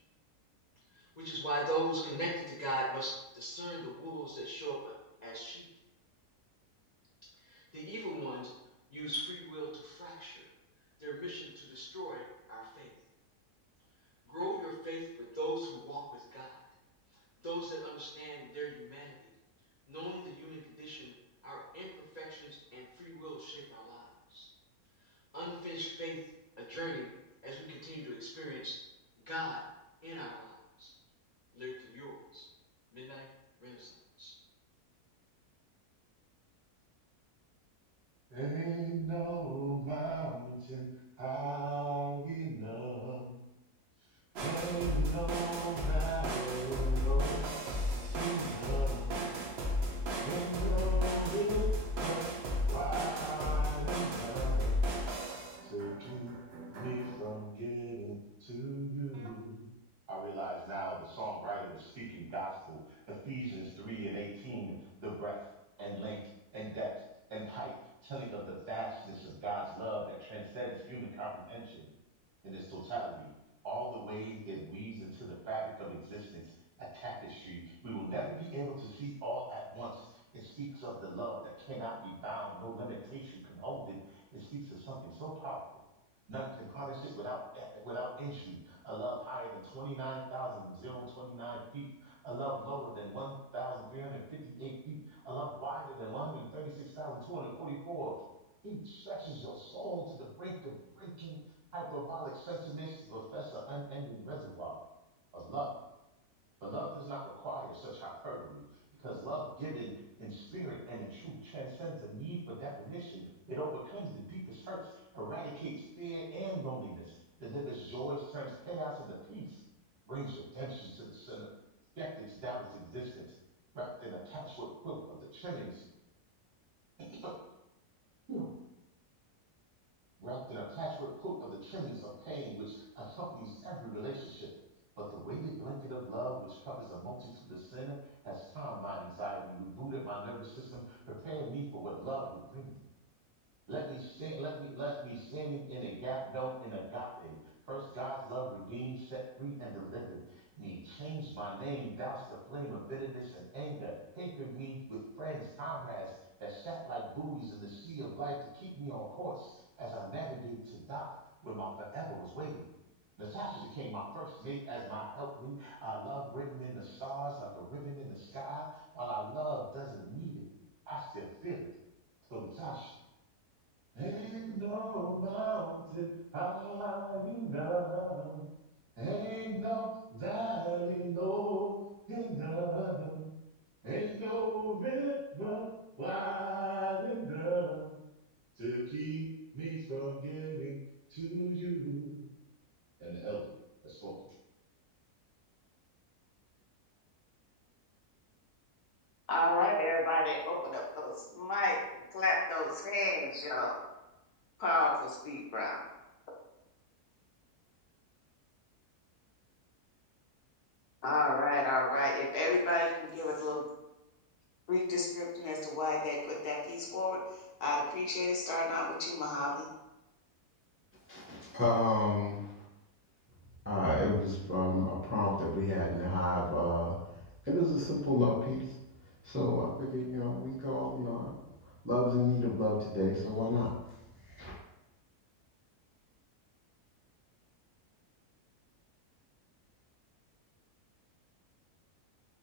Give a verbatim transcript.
Which is why those connected to God must discern the wolves that show up as sheep. The evil ones use free will to fracture, their mission to destroy our faith. Grow your faith with those who walk with God, those that understand their humanity, knowing the human condition, our imperfections, and free will shape our lives. Unfinished faith, a journey as we continue to experience God in our lives. Lyrically yours, Midnight Renaissance. Ain't no mountain high enough, ain't no narrow road enough, ain't no river wide enough to keep me from getting to you. I realize now the songwriter was speaking gospel. Ephesians three and eighteen, the breadth and length and depth and height, telling of the vastness of God's love that transcends human comprehension in its totality. All the way it weaves into the fabric of existence, a tapestry we will never be able to see all at once. It speaks of the love that cannot be bound, no limitation can hold it. It speaks of something so powerful. None can harness it without, without injury. A love higher than twenty-nine thousand twenty-nine feet. A love lower than one thousand three hundred fifty-eight feet. A love wider than one hundred thirty-six thousand two hundred forty-four. It stretches your soul to the brink of breaking hyperbolic sentiments to profess an unending reservoir of love. But love does not require such hyperbole, because love given in spirit and in truth transcends the need for definition. It overcomes the deepest hurts, eradicates fear and loneliness, delivers joy, turns chaos into peace, brings redemption to the sinner, skeptics doubt its existence, wrapped in a patchwork quilt of the trimmings. Wrapped in a patchwork quilt of the trimmings of pain which accompanies every relationship. But the weighted blanket of love which covers a multitude of sin has calmed my anxiety, rebooted my nervous system, prepared me for what love will bring me. Let me sing, let me let me sing in a gap note in agape. First, God's love redeemed, set free, and delivered me. Changed my name, doused the flame of bitterness and anger, anchored me with friends, comrades that sat like buoys in the sea of life to keep me on course as I navigated to die where my forever was waiting. Natasha became my first mate as my helpmate. I love written in the stars like a ribbon in the sky. While our love doesn't need it, I still feel it. So Natasha. Ain't no mountain high enough, ain't no valley low enough, ain't no river wide enough to keep me from getting to you. And the elder has spoken. All right, everybody, open up those mics, clap those hands, y'all. Powerful Steve Brown. All right, all right. If everybody can give us a little brief description as to why they put that piece forward, I'd appreciate it. Starting out with you, Mojave. Um. Uh, it was from a prompt that we had in the Hive. Uh, it was a simple love piece. So I figured, you know, we call, you know, love's in need of love today, so why not?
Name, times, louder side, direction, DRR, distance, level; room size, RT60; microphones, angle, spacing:
voice 1, 0.9-4.9 5.2-5.7 7.4-8.5 8.9-10.5 11.0-12.9 14.2-16.6 17.1-19.3 19.9-21.1 21.4-24.5 25.0-26.2 26.6-27.1 27.4-28.7 29.3-29.6 30.0-30.9 31.5-32.5 32.9-33.3 33.6-34.3, right 1 dB, 40° left, -7 dB, 0.6 m, -40 dB
voice 2, 38.3-40.9 41.2-43.4 44.4-47.6 48.1-49.5 50.2-52.3 52.7-54.9 55.6-56.3 56.7-59.7 60.1-65.4 65.8-66.2 66.5-67.0 67.3-67.8 68.0-71.9 72.4-73.3 73.6-76.5 76.8-85.6 86.3-98.2 98.6-101.4 101.7-104.8 105.3-105.7 106.6-108.6 109.0-119.6 120.1-121.5 122.0-123.4 123.7-125.9 127.1-127.3 128.3-128.5 130.2-134.5 135.0-142.8 143.7-147.4 147.7-161.1 161.4-162.7 163.2-170.5 170.9-171.7 172.3-173.0 173.9-178.5 179.0-183.4 183.8-188.1 188.6-190.8 191.1-192.4 193.0-193.6 193.8-194.4, right 2 dB, 80° right, -6 dB, 1.8 m, -39 dB
sound 1, 44.4-57.4 59.1-59.3, left 1 dB, 60° right, 0.7 m, -34 dB
voice 3, 199.3-200.5 201.0-201.1 201.4-201.7 202.1-203.7 204.6-205.8 211.0-213.6 214.7-219.6, left 2 dB, 80° left, -2 dB, 1.4 m, -31 dB
voice 4, 221.1-222.5 223.6-226.9 227.4-228.7 229.2-231.3 231.8-233.7 234.3-234.6, left 2 dB, 15° right, -8 dB, 0.4 m, -31 dB
4.0 x 2.8 x 2.6 m, 0.94 s
omnidirectional pair, 1.7 m